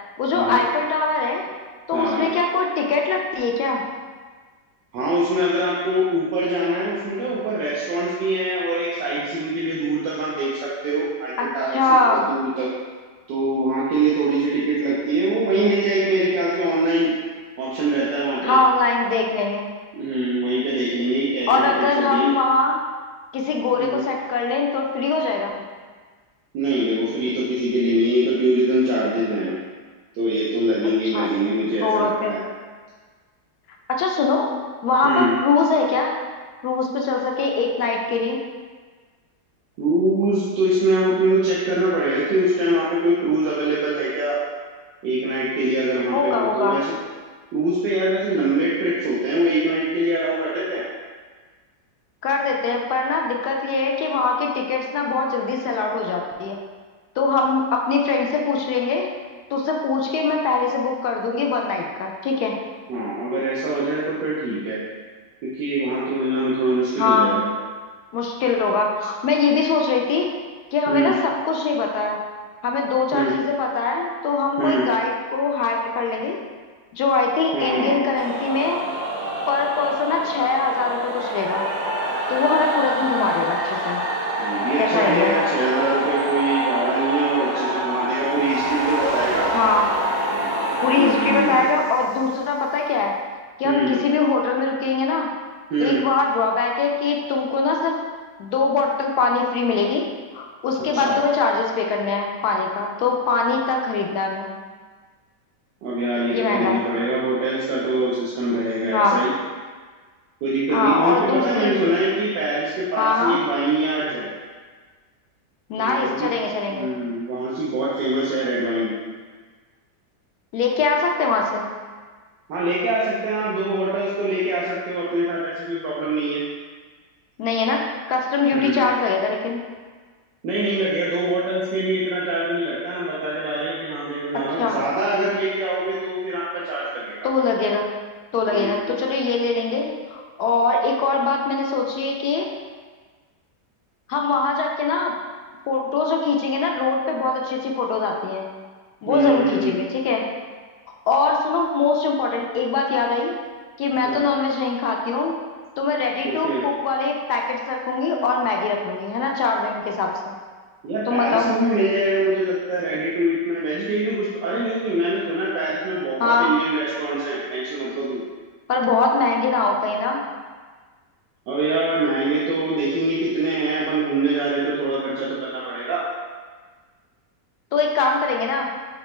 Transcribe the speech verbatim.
वो जो हाँ आईफल टावर है, तो उसमें हाँ क्या कोई टिकट लगती है क्या? हाँ, उसमें अगर आपको ऊपर जाना है, उसमें ना ऊपर रेस्टोरेंट्स भी हैं और एक साइट सीइंग के लिए दूर तक आप देख सकते हो, आईफल टावर अच्छा। से बहुत दूर तक। तो वहाँ के लिए थोड़ी सी टिकट लगती है, वो वहीं मिल जाएगी मेरे ख्याल से, ऑनलाइन ऑप्शन रहता है वहाँ पे। हाँ, ऑनलाइन देख लेंगे। हम्म, वहीं पे देखेंगे कि और कैसे अगर कैसे हम भी। वहाँ किसी गोरे को हम्म, सेट कर लें तो फ्री हो जाएगा? नहीं देखो, फ्री तो किसी के लिए नहीं है, ये तो टूरिज्म चार्जेस हैं, तो ये तो लगेंगे ही अच्छा, लगेंगे, मुझे ऐसा तो लगता फिर है। अच्छा सुनो, वहां पर हम्म। क्रूज है क्या? क्रूज पे चल सके एक नाइट के लिए? क्रूज तो इसमें हम अपने को चेक करना पड़ेगा कि उस टाइम वहाँ पे कोई क्रूज अवेलेबल है क्या, एक नाइट के लिए अगर वहाँ पे होगा हो तो। होगा। वैसे क्रूज पे यार वैसे लंबे ट्रिप्स होते हैं, वो एक नाइट के लिए अलाउ कर देते हैं। कर देते हैं, पर ना दिक्कत ये है कि वहां की टिकट्स ना बहुत जल्दी सेल आउट हो जाती है। तो हम अपनी फ्रेंड से पूछ लेंगे। तो उससे पूछ के मैं पहले से बुक कर दूंगी वन नाइट का, ठीक है? हाँ, अगर ऐसा हो जाए तो फिर ठीक है, क्योंकि वहाँ तो मिलना में थोड़ा मुश्किल हो जाएगा। हाँ, मुश्किल होगा। मैं ये भी सोच रही थी कि हमें ना हम्म सब कुछ नहीं पता है। हमें दो चार हम्म चीजें पता है, तो हम कोई हम्म गाइड को हायर कर लेंगे, जो आई थिंक इंडियन हाँ करेंसी में पर पर्सन ना छह हजार रुपये कुछ लेगा। तो वो हमें पूरा दिन घुमा देगा अच्छे से। ये अच्छा कैसा आइडिया है? रहेगा, छह हजार रुपये कोई ज्यादा नहीं है, वो अच्छे से घुमा देगा, पूरी हिस्ट्री भी बताएगा। हाँ, पूरी हिस्ट्री बताएगा। हम्म और दूसरा पता है क्या है, कि हम हम्म किसी भी होटल में रुकेंगे ना, एक हम्म वहाँ ड्रॉबैक है कि तुमको ना सिर्फ दो बोतल पानी फ्री मिलेगी। उसके बाद अच्छा। तुम्हें चार्जेस पे करने हैं पानी का, तो पानी तक खरीदना है हमें। अब यार ये ये तो महंगा देखना है। पड़ेगा, होटल्स का तो सिस्टम रहेगा ऐसा ही। हाँ कोई दिक्कत हाँ। नहीं, वहाँ और पे पता है दूसरी, मैंने सुना है कि पेरिस के हाँ पास ही एक हाँ, वाइन यार्ड है, नाइस, बहुत ही। चलेंगे चलेंगे। हम्म, वहाँ की बहुत फेमस है रेड वाइन। लेके आ सकते हैं वहां से? हाँ, लेके आ सकते हैं आप, दो बॉटल्स तो लेके आ सकते हो अपने साथ, ऐसे कोई प्रॉब्लम नहीं है। नहीं है ना? कस्टम ड्यूटी हम्म चार्ज लगेगा लेकिन? नहीं नहीं लगेगा, दो बॉटल्स के लिए इतना चार्ज नहीं लगता, हम बताने वाले हैं कि हाँ देखो, हाँ अच्छा, ज्यादा अगर लेके आओगे तो फिर आपका चार्ज लगेगा। तो लगेगा, तो लगेगा, तो हम्म चलो ये ले लेंगे। और एक और बात मैंने सोची है कि हम वहां जाके ना फोटो जो खींचेंगे ना, रोड पे बहुत अच्छी अच्छी फोटोज आती है, वो जरूर हम्म खींचेंगे, ठीक है? और सुनो, मोस्ट इम्पोर्टेंट एक बात याद आई, कि मैं तो क्या? नॉनवेज नहीं खाती हूँ। तो मैं रेडी तो टू फिर कुक वाले पैकेट्स रखूंगी और मैगी रखूंगी, है ना, चार जन के हिसाब से। यार तुम पेरिस में भी बताओ। मिल जाएगा मुझे लगता है, रेडी टू ईट में वेजिटेरियन कुछ, अरे नहीं नहीं, मैंने सुना है पेरिस में बहुत हाँ, इंडियन रेस्टोरेंट्स हैं, टेंशन मत लो तुम। पर बहुत महंगे ना हो कहीं ना? अब यार महंगे तो देखेंगे कितने हैं, अपन घूमने जा रहे हैं तो थोड़ा खर्चा तो करना पड़ेगा। तो एक काम करेंगे ना,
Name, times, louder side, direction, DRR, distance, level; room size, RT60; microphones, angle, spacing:
voice 1, 0.2-1.5 1.9-3.8 11.4-11.5 11.7-12.3 18.4-19.7 21.5-22.8 23.3-25.5 31.1-31.3 31.8-32.4 34.0-34.5 34.8-36.1 36.6-38.4 46.1-46.8 52.2-56.6 57.2-59.1 59.5-62.5 67.0-67.4 68.1-70.3 70.7-72.2 72.6-76.4 76.9-78.8 79.5-81.7 82.3-84.0 84.8-85.4 89.5-89.9 90.8-93.1 93.6-95.3 95.8-98.0 98.4-100.0 100.3-104.5 106.3-106.8 108.9-109.2 110.7-111.9 113.0-113.4 115.7-116.9 120.5-121.7 127.4-129.6 134.6-134.8 137.2-137.8 138.3-142.5 144.1-145.2 145.7-148.5 149.0-150.2 151.1-153.3 153.8-155.3 155.8-160.3 161.1-161.5 166.2-166.5 168.7-170.2 177.7-178.7, left 4 dB, 70° left, 1 dB, 1.0 m, -22 dB
voice 2, 1.9-2.3 4.9-12.7 13.3-17.1 17.6-18.6 19.9-22.3 23.8-24.0 26.5-29.5 30.1-32.4 35.0-35.4 39.8-44.4 45.0-47.0 47.5-50.8 62.9-64.8 65.4-67.5 70.9-71.2 73.1-73.3 74.6-74.9 77.5-78.0 84.4-89.5 91.0-91.6 93.6-94.0 95.7-96.0 101.0-101.2 105.8-109.3 110.4-114.3 115.8-116.3 116.7-119.0 122.5-126.4 128.5-128.8 130.4-137.3 138.5-138.9 149.1-149.7 154.0-154.2 156.2-156.6 160.8-168.2 171.5-176.0, right 1 dB, 85° right, -7 dB, 1.4 m, -23 dB
sound 1, 78.1-92.3, right 1 dB, 50° right, 1.1 m, -26 dB
5.4 x 2.9 x 3.0 m, 1.5 s
omnidirectional pair, 1.9 m